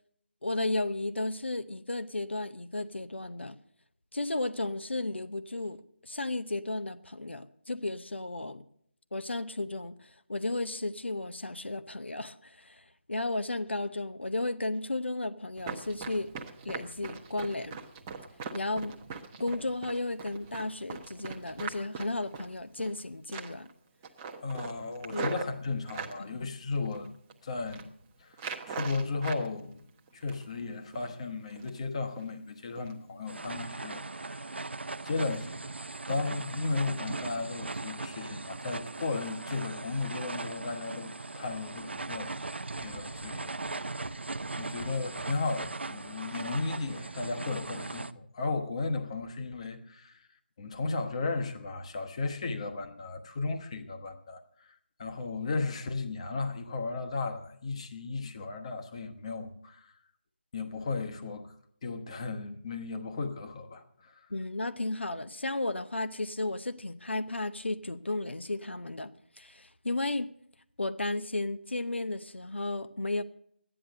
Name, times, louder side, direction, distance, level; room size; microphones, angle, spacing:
voice 1, 0.4-3.6 4.1-5.8 6.0-8.6 9.1-16.3 16.6-17.8 18.5-19.0 19.4-23.7 25.1-25.3 26.2-26.5 64.3-69.1 69.4-70.3 70.8-73.2, left 2 dB, 85° left, 0.8 m, -34 dB
Run, 15.6-23.0 23.3-23.7 24.0-26.2 26.7-27.3 27.6-27.9 28.3-29.5 29.8-30.6 30.9-31.1 31.5-31.8 32.2-32.3 32.8-32.9 33.3-33.4, right 5 dB, 15° right, 0.8 m, -41 dB
voice 2, 24.4-27.1 27.4-27.9 28.2-28.4 28.7-29.8 30.1-34.6 35.0-35.8 36.1-42.3 42.8-43.5 44.6-50.3 50.6-59.9 60.5-61.5 61.8-64.3, left 3 dB, 35° left, 1.1 m, -35 dB
sound 1, 33.3-48.1, right 3 dB, 75° right, 0.6 m, -39 dB
12.5 x 10.0 x 6.5 m
figure-of-eight pair, 160°, 6 cm